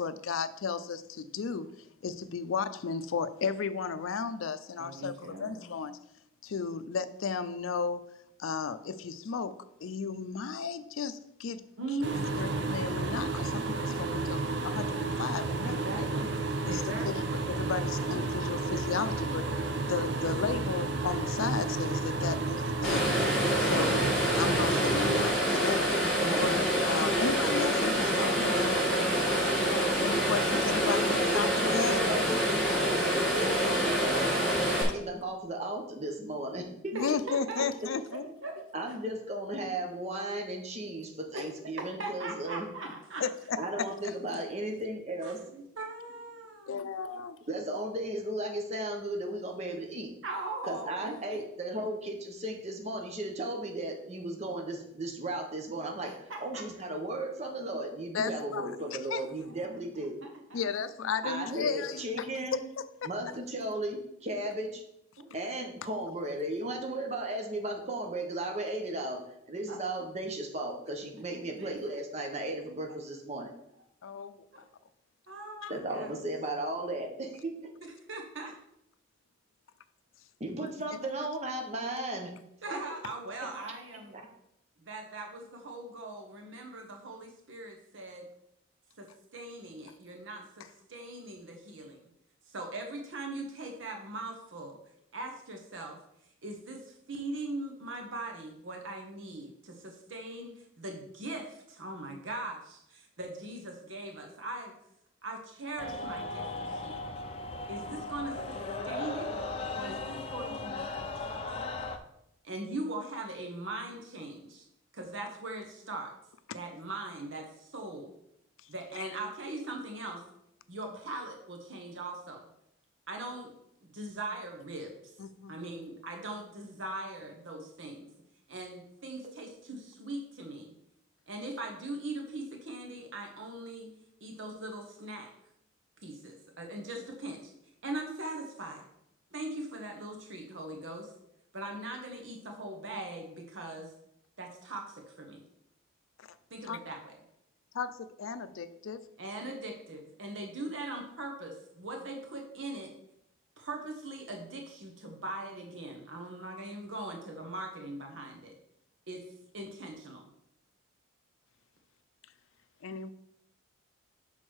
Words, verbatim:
what God tells us to do, is to be watchmen for everyone around us in our circle of influence, to let them know uh, if you smoke, you might just get cancer. Maybe not, because some people smoke until one hundred five. It's everybody's individual physiology, but the, the label on the side says that that is I'm going to do it. Off the altar this morning. I'm just gonna have wine and cheese for Thanksgiving because um, I don't want to think about anything else. That's the only thing that looks like it sounds good that we're gonna be able to eat. Because I ate the whole kitchen sink this morning. You should have told me that you was going this this route this morning. I'm like, oh, she's got a word from the Lord. You do have a word from the Lord. You definitely did. Yeah, that's what I didn't I had chicken, muscatoli, cabbage, and cornbread. You don't have to worry about asking me about the cornbread because I already ate it all. And this is all Dacia's fault because she made me a plate last night and I ate it for breakfast this morning. Oh, wow. That's all I'm going to say about all that. You put something on, I mind. Oh, well, I am, that, that was the whole goal. Remember, the Holy Spirit said sustaining it. You're not sustaining the healing. So every time you take that mouthful, ask yourself, is this feeding my body what I need to sustain the gift, oh my gosh, that Jesus gave us? I I cherish my gift of healing. Is this going to sustain it, or is this going to make it? And you will have a mind change, because that's where it starts, that mind, that soul. That, and I'll tell you something else, your palate will change also. I don't desire ribs. Mm-hmm. I mean, I don't desire those things. And things taste too sweet to me. And if I do eat a piece of candy, I only eat those little snack pieces, uh, and just a pinch. And I'm satisfied. Thank you for that little treat, Holy Ghost. But I'm not going to eat the whole bag because that's toxic for me. Think of it that way. Toxic and addictive. And addictive. And they do that on purpose. What they put in it purposely addicts you to buy it again. I'm not even going to the marketing behind it. It's intentional. Any,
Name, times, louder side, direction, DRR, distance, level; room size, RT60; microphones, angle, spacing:
voice 1, 0.0-1.7 2.0-6.0 6.4-8.1 8.4-11.6 12.1-16.1 16.7-17.2 17.5-19.4 19.8-24.0 24.3-25.9 26.4-28.8 30.0-32.1 36.9-38.2 43.2-44.1 46.7-47.3 58.1-58.7 59.1-59.3 60.5-63.3 74.0-74.4 75.6-75.7 80.6-80.7 119.0-119.1 125.2-125.5 146.7-146.8 147.7-149.0 162.8-163.1, left 5 dB, 85° left, 13 dB, 0.5 m, -34 dB
voice 2, 4.8-5.7 11.8-12.6 15.6-16.3 16.7-17.4 23.6-23.9 26.2-26.5 36.9-37.6 38.1-39.0 41.3-41.5 41.8-43.2 45.2-46.7 50.2-51.4 56.0-56.6 59.5-59.7 60.2-60.6 65.2-65.4 69.7-69.8 71.6-72.0 74.5-74.6 75.3-76.2 77.8-78.6 82.6-84.2 84.8-88.3 89.0-92.0 92.5-94.8 95.1-96.0 96.4-104.7 105.2-107.1 107.7-108.6 108.8-109.3 109.7-111.4 112.4-114.6 114.9-116.1 116.5-118.2 118.7-120.2 120.7-122.4 123.1-123.5 123.9-125.1 125.5-128.1 128.5-130.7 131.3-133.9 134.2-135.3 136.0-137.5 137.8-138.9 139.3-141.1 141.5-143.9 144.4-145.5 146.5-147.1 149.2-152.9 153.6-158.5 159.1-159.2 159.5-160.2, right 2 dB, 75° right, 2 dB, 1.1 m, -40 dB
sound 1, 12.0-25.3, right 3 dB, 60° right, 0.7 m, -32 dB
sound 2, 22.8-34.8, equal, 5° left, 1.7 m, -27 dB
voice 3, 30.8-37.2 38.7-42.7 43.6-45.4 46.7-46.8 47.5-50.1 50.6-56.1 56.4-60.2 61.2-62.6 63.0-64.8 65.3-69.2 69.5-73.5 75.7-77.7 80.4-82.3 82.7-82.8 83.6-83.7 84.1-84.2, right 1 dB, 35° right, 2 dB, 0.9 m, -35 dB
sound 3, 105.8-112.0, left 2 dB, 30° left, 0.5 m, -37 dB
6.3 x 3.9 x 6.2 m, 0.78 s
head